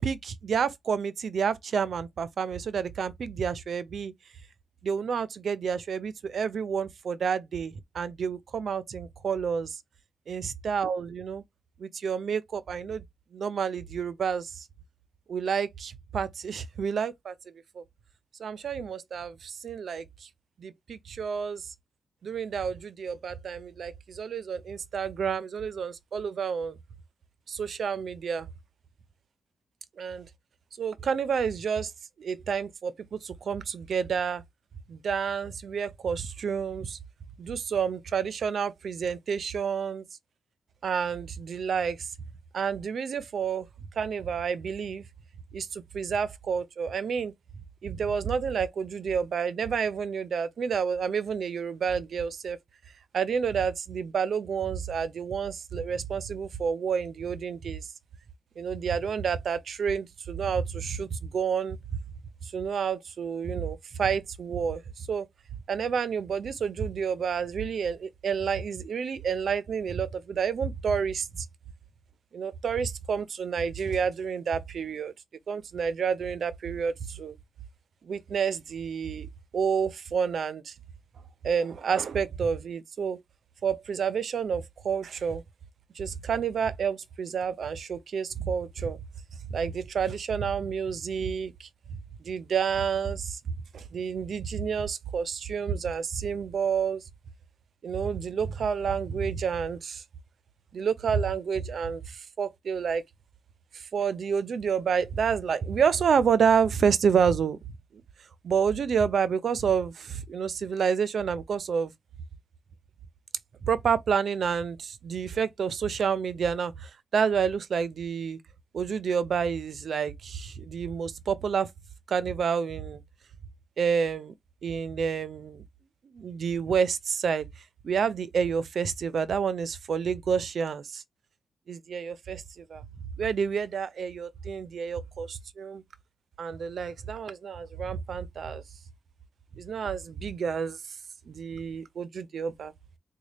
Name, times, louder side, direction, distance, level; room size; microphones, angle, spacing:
voice 1, 0.0-4.1 4.8-9.8 10.3-11.4 11.8-13.0 13.3-14.7 15.3-17.3 17.8-17.9 18.4-20.3 20.6-21.7 22.2-26.8 27.5-28.5 30.0-30.3 30.8-31.9 32.2-34.4 34.9-37.0 37.4-40.0 40.8-42.1 42.5-43.7 44.0-45.0 45.5-47.3 47.8-52.6 53.1-57.9 58.6-61.8 62.4-65.3 65.7-71.3 72.3-75.1 75.5-77.4 78.0-79.3 79.5-80.7 81.4-83.2 83.6-85.4 86.0-89.0 89.5-91.7 92.2-93.4 93.7-97.0 97.8-100.0 100.7-103.0 103.7-107.6 108.4-111.9 113.6-118.4 118.7-121.7 122.1-123.0 123.8-124.3 124.6-125.6 126.1-127.5 127.8-131.0 131.7-132.8 133.2-135.8 136.4-138.6 139.6-140.8 141.3-142.7, right 6 dB, 65° right, 0.4 m, -29 dB
4.0 x 2.1 x 3.2 m
wide cardioid pair, 130°, 0 cm